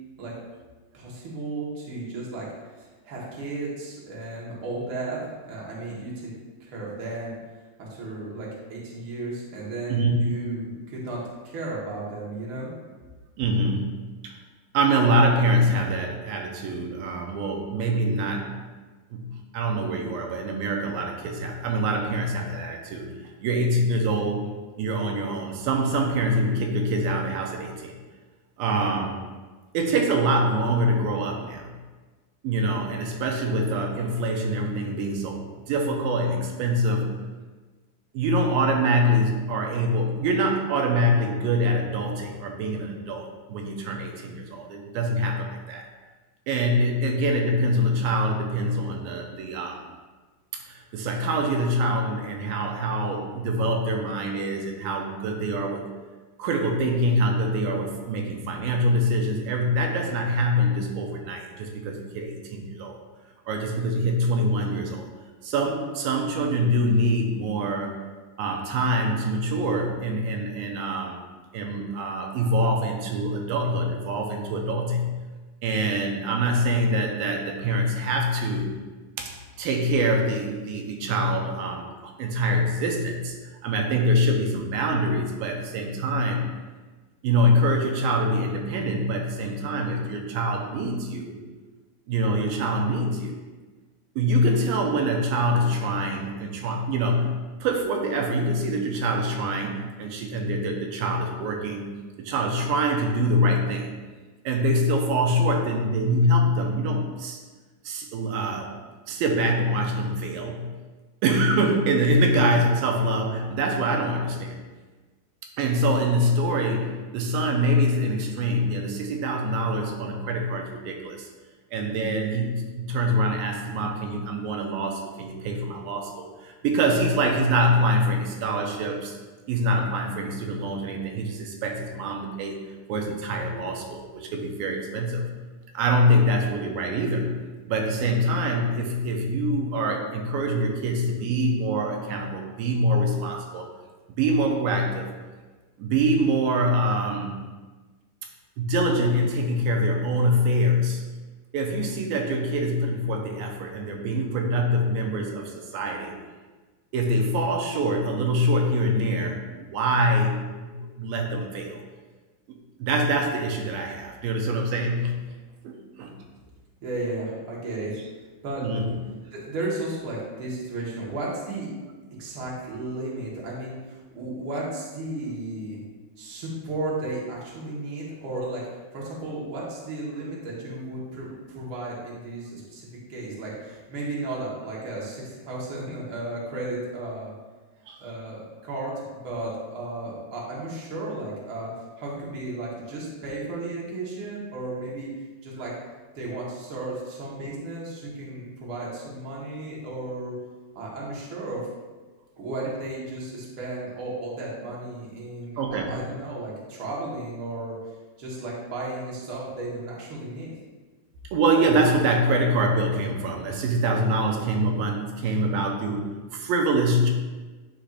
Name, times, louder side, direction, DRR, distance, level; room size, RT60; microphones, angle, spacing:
voice 1, 0.9-2.5 2.8-6.3 6.6-7.4 7.8-11.2 11.4-12.7 166.8-167.9 168.4-168.6 169.3-171.7 172.2-175.8 176.2-187.3 188.0-191.7 192.0-195.1 195.4-195.7 196.2-200.3 200.7-201.6 202.4-210.5, right 2 dB, 50° right, -5 dB, 1.9 m, -34 dB
voice 2, 9.9-10.2 13.4-14.4 14.7-18.5 19.1-24.5 24.8-27.9 28.6-29.2 29.7-31.7 32.4-37.1 38.1-45.9 46.5-49.9 50.5-55.8 56.4-63.0 63.5-65.1 65.4-68.0 68.4-71.2 71.5-75.2 75.6-78.7 79.2-86.5 87.2-91.4 92.1-93.3 94.2-101.9 102.2-103.9 104.5-107.4 107.8-108.8 109.1-110.7 111.2-114.6 115.6-121.3 121.7-129.2 129.5-132.6 132.9-135.3 135.7-137.4 137.7-143.7 144.2-145.1 145.8-147.4 148.6-151.1 151.5-156.2 156.9-161.8 162.5-165.2 165.6-166.1 168.6-169.0 172.1-172.3 187.9-188.0 205.6-206.0 211.3-217.1, equal, 80° right, 2 dB, 2.6 m, -25 dB
11.5 x 4.5 x 2.6 m, 1.3 s
omnidirectional pair, 4.2 m